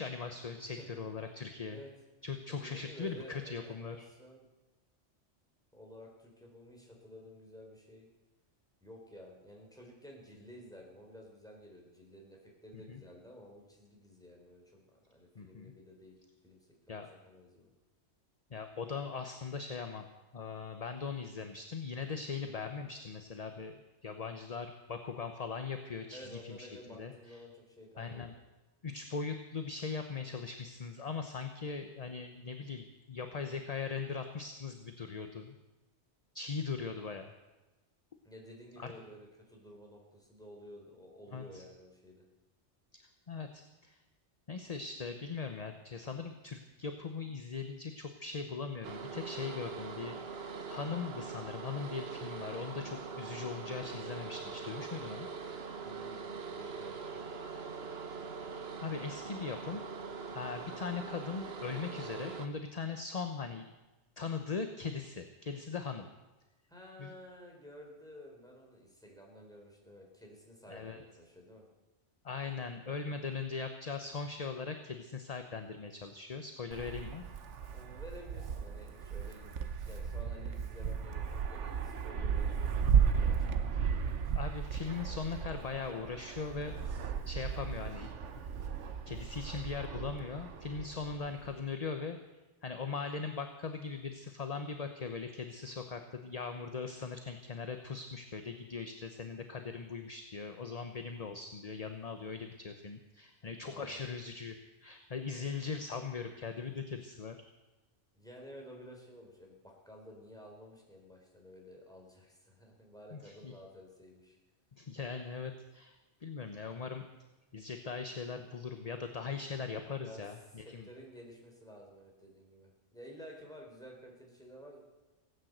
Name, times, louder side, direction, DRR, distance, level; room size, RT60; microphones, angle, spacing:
voice 1, 0.0-1.8 2.2-4.1 12.7-13.0 15.4-15.7 16.9-17.1 18.5-20.0 20.3-27.4 28.0-28.3 28.8-35.5 36.3-37.3 38.8-38.9 41.3-41.6 42.9-44.0 44.5-50.1 50.4-55.3 58.8-59.8 60.3-63.7 64.2-66.1 67.0-67.1 70.7-71.0 72.2-77.2 83.8-83.9 84.4-86.8 87.3-88.1 89.1-92.2 92.6-107.4 113.1-113.5 114.8-117.1 117.5-120.9, left 5 dB, 35° left, 7 dB, 0.9 m, -40 dB
voice 2, 0.6-1.0 1.7-1.9 2.5-4.4 5.7-8.1 8.8-14.8 15.1-16.2 16.4-16.6 16.9-17.7 26.1-28.3 38.2-42.2 55.8-57.4 57.7-57.9 66.7-71.6 77.7-84.3 103.6-104.0 105.3-105.6 108.2-114.4 119.4-120.2 120.6-124.8, equal, 5° left, -1 dB, 3.9 m, -53 dB
sound 1, 48.8-62.5, right 5 dB, 60° right, 1.4 m, -43 dB
Wind, 76.7-91.6, right 7 dB, 90° right, 1.3 m, -35 dB
17.5 x 9.1 x 7.9 m, 1.1 s
omnidirectional pair, 1.2 m